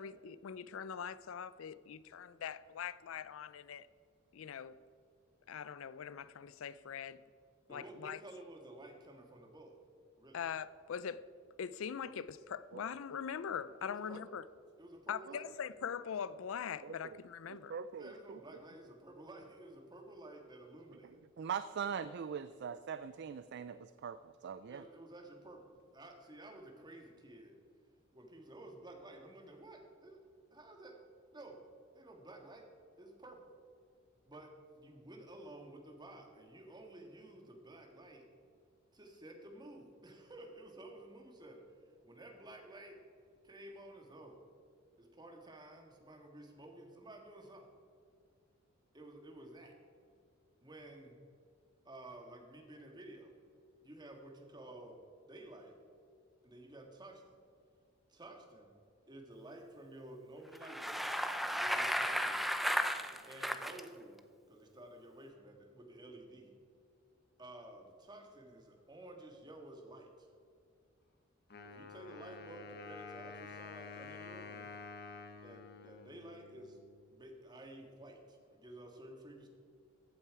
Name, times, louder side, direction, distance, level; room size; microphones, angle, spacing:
voice 1, 0.0-3.9 4.3-4.8 5.5-7.2 7.7-8.2 10.3-11.2 11.6-14.4 15.1-17.7, left 7 dB, 75° left, 0.4 m, -42 dB
voice 2, 7.7-9.8 10.2-10.4 13.8-14.2 14.8-15.5 18.0-21.2 24.7-27.5 28.1-30.2 30.5-31.0 31.3-31.6 31.9-32.7 33.0-33.5 34.2-38.2 38.9-41.7 42.0-43.0 43.4-44.4 44.9-47.7 48.9-49.8 50.6-51.2 51.8-53.3 53.8-55.7 56.4-57.4 58.1-58.8 59.1-61.1 61.4-62.4 63.2-64.2 64.5-66.5 67.4-70.3 71.6-74.7 75.4-76.8 77.1-79.5, right 1 dB, 20° right, 1.7 m, -53 dB
voice 3, 17.5-18.4 21.4-24.8, right 7 dB, 55° right, 0.4 m, -41 dB
Bicycle, 60.5-63.8, equal, ahead, 0.5 m, -34 dB
Wind instrument woodwind instrument, 71.5-77.1, left 4 dB, 50° left, 1.1 m, -50 dB
15.0 x 8.8 x 4.8 m
head